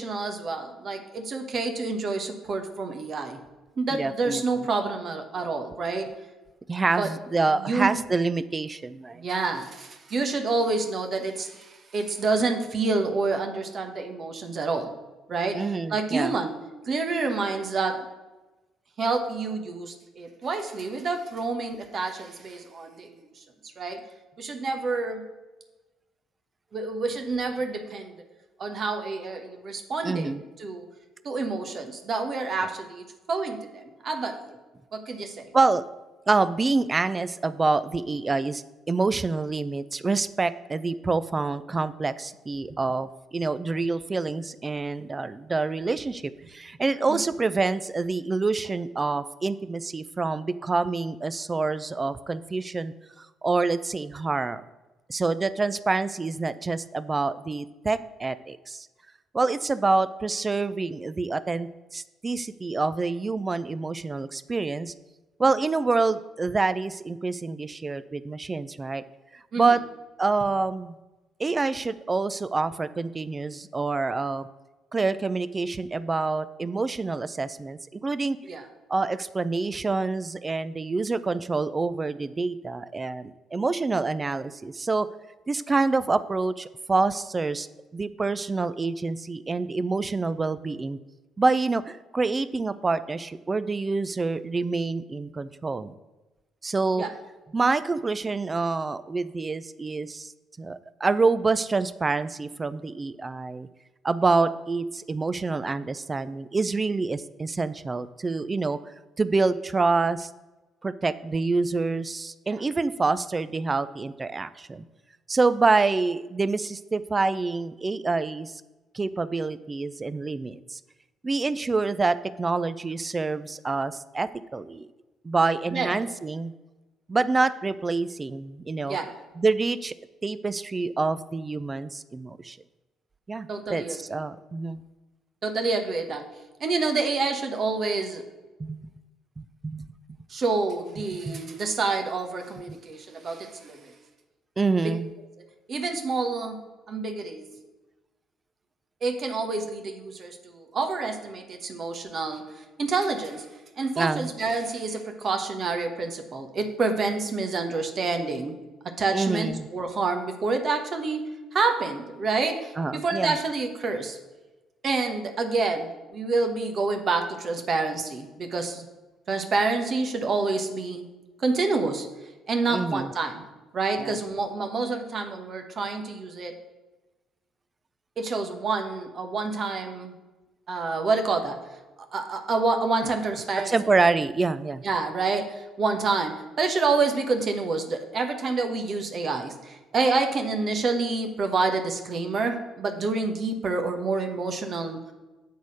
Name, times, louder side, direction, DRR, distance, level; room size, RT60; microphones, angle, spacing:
voice 1, 0.0-3.4 3.8-6.1 7.0-7.1 7.6-8.0 9.1-14.9 15.3-15.6 15.9-16.5 16.8-18.0 19.0-23.4 23.8-24.0 24.4-25.3 26.7-28.1 28.6-30.9 31.2-34.6 34.9-35.5 47.1-47.2 69.5-69.8 78.5-78.6 97.0-97.1 112.5-112.6 125.7-125.9 128.9-129.1 133.5-134.2 135.4-136.3 136.6-138.2 140.3-143.9 144.8-144.9 145.7-146.6 146.9-147.5 149.0-153.5 153.8-158.5 158.8-161.2 161.5-164.2 164.8-168.9 169.3-171.0 171.4-172.1 172.5-173.4 173.7-176.5 178.2-180.1 180.7-181.6 182.1-183.7 184.8-195.0, right 3 dB, 45° right, 5 dB, 1.1 m, -28 dB
voice 2, 3.9-4.7 6.7-9.2 15.5-16.4 30.0-30.4 35.5-35.9 36.3-54.6 55.1-58.9 59.3-64.9 65.4-69.0 69.3-69.8 70.2-70.9 71.4-74.5 74.9-78.4 78.9-85.1 85.5-87.7 87.9-91.0 91.4-95.9 96.6-97.0 97.5-100.3 100.6-103.7 104.0-108.8 109.2-110.3 110.8-114.8 115.3-118.5 118.9-120.8 121.2-124.9 125.2-126.5 127.1-129.0 129.4-129.9 130.2-132.6 133.3-134.8 138.6-138.8 139.6-139.9 141.3-141.4 144.6-145.1 154.0-154.3 159.1-159.7 162.8-163.4 172.7-173.1 174.0-174.2 183.6-184.8, right 3 dB, 30° right, 14 dB, 0.4 m, -27 dB
8.4 x 4.1 x 6.2 m, 1.1 s
hypercardioid pair, 45°, 0 cm